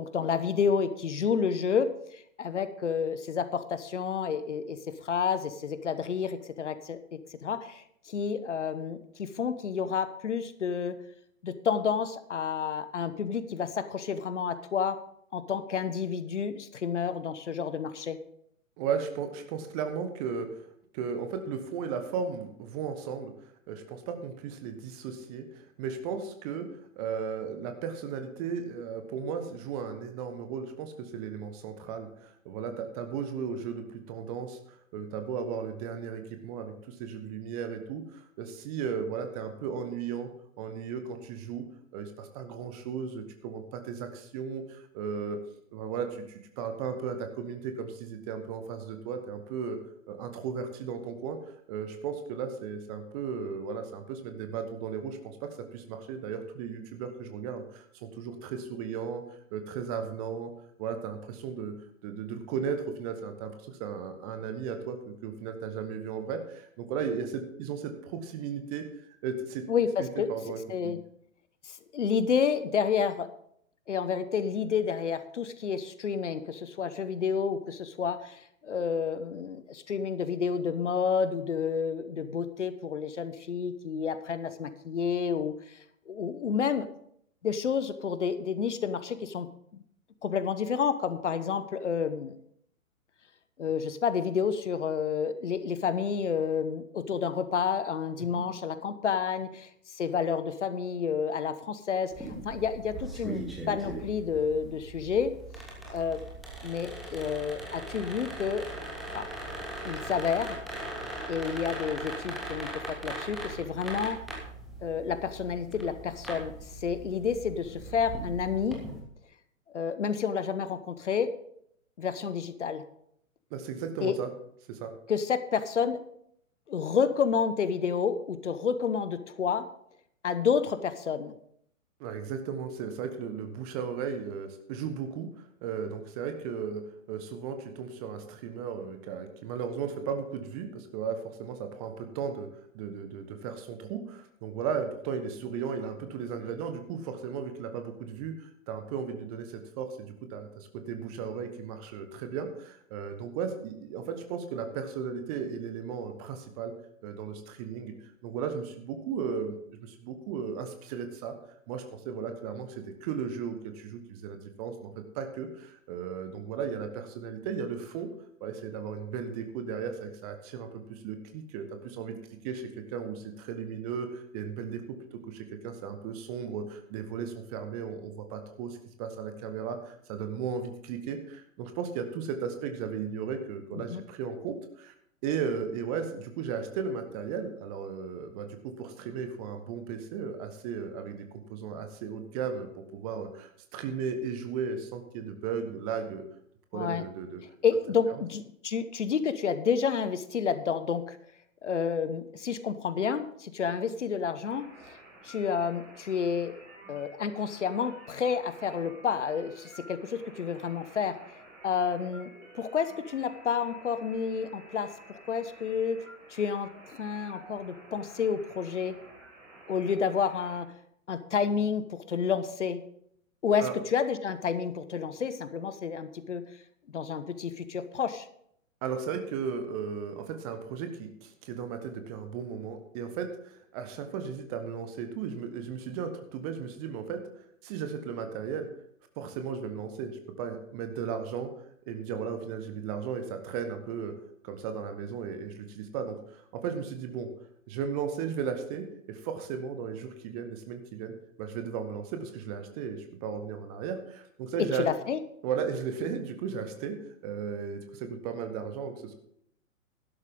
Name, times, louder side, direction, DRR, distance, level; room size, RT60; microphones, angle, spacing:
voice 1, 0.0-11.0 11.4-15.0 15.3-18.2 69.7-71.0 71.6-73.3 73.9-85.8 86.1-86.9 87.4-89.5 90.2-92.4 93.6-105.3 105.9-106.2 106.6-108.7 109.1-109.3 109.8-110.6 111.3-114.2 114.8-116.5 116.8-118.8 119.7-121.3 122.0-122.8 124.0-124.2 125.1-126.0 126.7-129.6 130.2-131.3 183.9-184.0 196.7-197.0 197.6-201.2 201.6-205.0 205.2-206.5 206.9-211.2 211.6-216.0 216.3-219.0 219.7-220.7 221.1-222.8 223.4-226.4 226.9-228.3 254.6-255.2, left 6 dB, 60° left, 12 dB, 1.1 m, -30 dB
voice 2, 18.8-20.6 20.9-40.3 40.6-41.6 41.9-45.4 45.7-49.8 50.1-51.4 51.7-59.2 59.5-60.5 60.8-61.7 62.0-68.8 69.2-69.6 70.0-70.9 98.2-98.4 123.5-124.3 124.7-124.9 132.0-156.7 157.0-157.9 158.2-161.3 161.7-168.1 168.4-172.2 172.4-175.0 175.3-184.9 185.2-196.3 196.7-197.4 198.1-198.2 223.6-223.7 228.8-238.7 239.2-241.5 241.9-244.1 244.4-247.3 247.7-254.9 255.4-259.2, right 6 dB, 25° right, 7 dB, 1.4 m, -35 dB
sound 1, 102.1-119.0, right 1 dB, ahead, 0.4 m, -40 dB
sound 2, 204.4-220.6, right 2 dB, 60° right, 5.1 m, -52 dB
12.0 x 11.5 x 3.7 m, 0.69 s
figure-of-eight pair, 120°, 41 cm